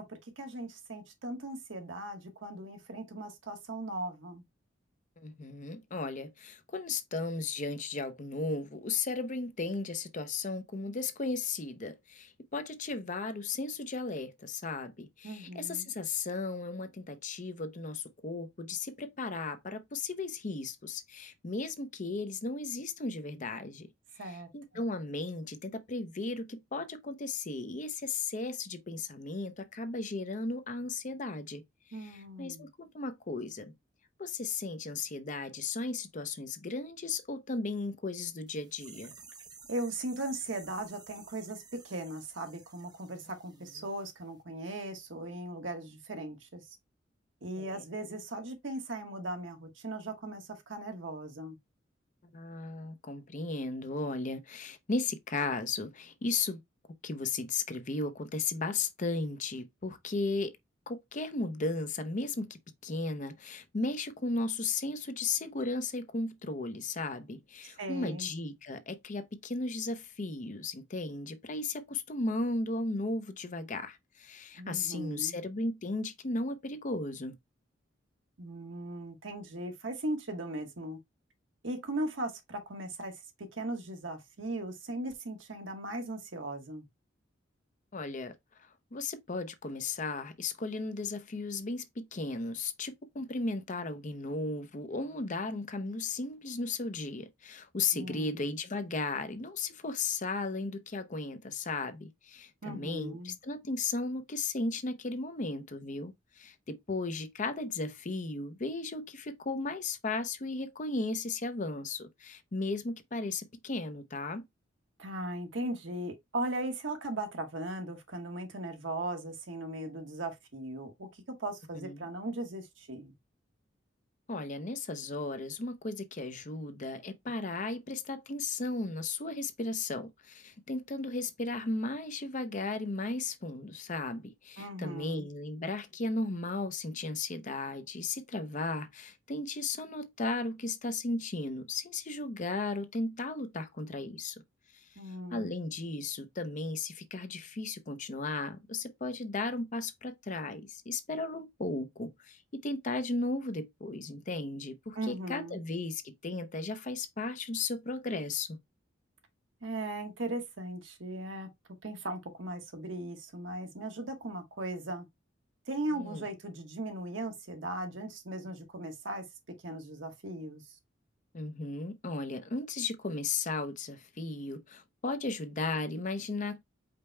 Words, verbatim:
Por que que a gente sente tanta ansiedade quando enfrenta uma situação nova? Uhum. Olha, quando estamos diante de algo novo, o cérebro entende a situação como desconhecida e pode ativar o senso de alerta, sabe? Essa Uhum. sensação é uma tentativa do nosso corpo de se preparar para possíveis riscos, mesmo que eles não existam de verdade. Certo. Então a mente tenta prever o que pode acontecer e esse excesso de pensamento acaba gerando a ansiedade. Mas me Hum. conta uma coisa. Você sente ansiedade só em situações grandes ou também em coisas do dia a dia? Eu sinto ansiedade até em coisas pequenas, sabe, como conversar com Uhum. pessoas que eu não conheço ou em lugares diferentes. E às É. vezes só de pensar em mudar minha rotina eu já começo a ficar nervosa. Ah, compreendo. Olha, nesse caso, isso o que você descreveu acontece bastante, porque qualquer mudança, mesmo que pequena, mexe com o nosso senso de segurança e controle, sabe? Uma Sei. dica é criar pequenos desafios, entende? Para ir se acostumando ao novo devagar. Assim, o Uhum. cérebro entende que não é perigoso. Hum, entendi, faz sentido mesmo. E como eu faço para começar esses pequenos desafios sem me sentir ainda mais ansiosa? Olha, você pode começar escolhendo desafios bem pequenos, tipo cumprimentar alguém novo ou mudar um caminho simples no seu dia. O segredo é Hum. ir devagar e não se forçar além do que aguenta, sabe? Também Uhum. prestando atenção no que sente naquele momento, viu? Depois de cada desafio, veja o que ficou mais fácil e reconheça esse avanço, mesmo que pareça pequeno, tá? Tá, entendi. Olha, e se eu acabar travando, ficando muito nervosa, assim, no meio do desafio, o que que eu posso fazer para Uhum. não desistir? Olha, nessas horas, uma coisa que ajuda é parar e prestar atenção na sua respiração, tentando respirar mais devagar e mais fundo, sabe? Também Uhum. lembrar que é normal sentir ansiedade e se travar, tente só notar o que está sentindo, sem se julgar ou tentar lutar contra isso. Hum. Além disso, também, se ficar difícil continuar, você pode dar um passo para trás, esperar um pouco e tentar de novo depois, entende? Porque cada Uhum. vez que tenta já faz parte do seu progresso. É interessante. É, vou pensar um pouco mais sobre isso, mas me ajuda com uma coisa. Tem algum Hum. jeito de diminuir a ansiedade antes mesmo de começar esses pequenos desafios? Uhum. Olha, antes de começar o desafio, pode ajudar a imaginar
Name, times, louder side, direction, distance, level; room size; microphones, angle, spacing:
voice 1, 0.0-4.4 15.2-15.9 24.2-24.8 31.9-32.7 39.7-46.8 47.4-51.6 67.8-68.3 74.6-75.4 78.4-81.0 81.6-83.1 83.5-86.8 97.9-98.4 102.6-103.3 115.0-123.1 134.6-135.3 145.0-145.5 154.9-155.6 159.6-161.5 161.8-165.0 165.7-169.2 169.6-170.7, right 1 dB, 75° right, 1.2 m, -38 dB
voice 2, 5.2-23.9 24.2-31.6 32.0-33.7 34.2-39.1 47.6-47.8 52.3-56.6 57.0-60.5 60.9-77.4 87.9-88.3 88.6-114.4 121.7-122.1 124.3-144.4 145.1-158.6 165.9-166.3 171.3-176.6, left 3 dB, 40° left, 0.6 m, -35 dB
sound 1, 38.5-44.1 44.4-44.5, right 5 dB, 20° right, 0.7 m, -54 dB
5.1 x 2.2 x 4.3 m
head